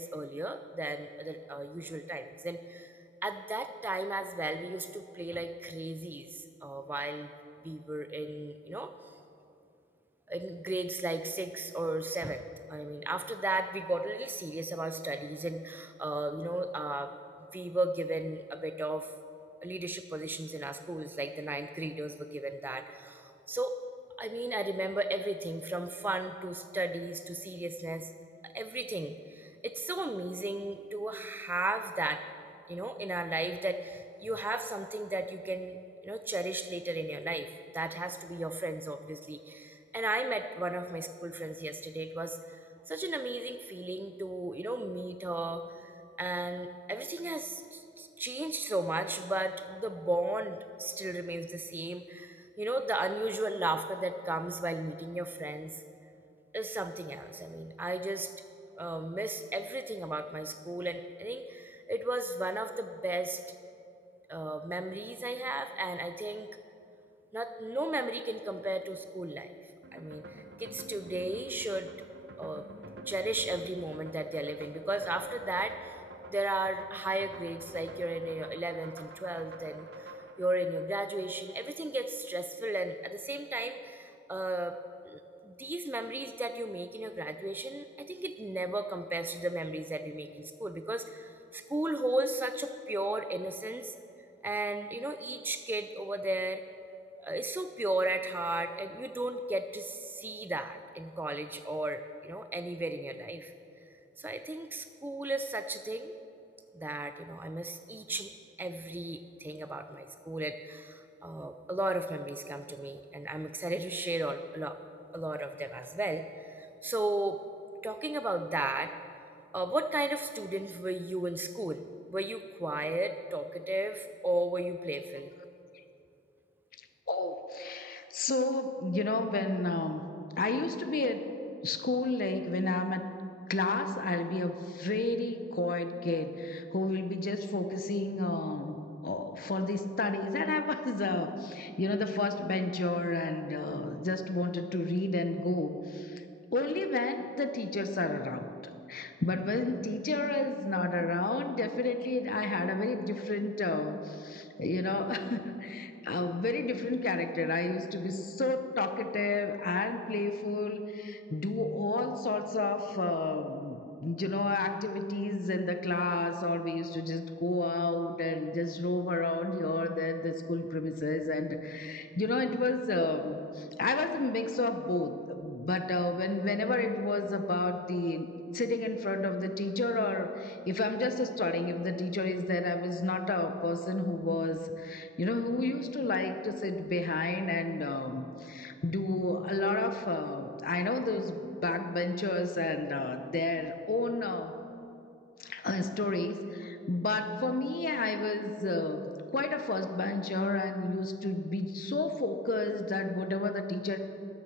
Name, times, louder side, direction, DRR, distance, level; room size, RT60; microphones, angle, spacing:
voice 1, 0.0-7.3 7.6-9.1 10.3-17.1 17.5-19.1 19.6-23.7 24.2-28.1 28.4-32.2 32.7-35.8 36.0-45.9 46.2-55.8 56.5-58.3 58.7-63.4 64.3-66.5 67.3-69.5 69.9-71.9 72.4-72.7 73.1-76.0 76.3-80.1 80.4-84.7 85.0-93.9 94.4-96.6 97.2-103.5 104.2-106.1 106.7-108.3 108.6-114.8 115.1-117.4 117.8-118.9 119.5-121.8 122.1-125.3, right 1 dB, 10° right, 9 dB, 0.3 m, -35 dB
sound 1, 69.8-81.6, right 2 dB, 65° right, 0.8 m, -48 dB
voice 2, 127.1-130.0 130.4-131.2 131.6-133.0 133.5-146.2 146.5-148.5 148.9-178.3 178.5-194.5 195.4-204.0, left 2 dB, 50° left, 9 dB, 0.6 m, -31 dB
13.0 x 7.2 x 6.5 m, 2.6 s
head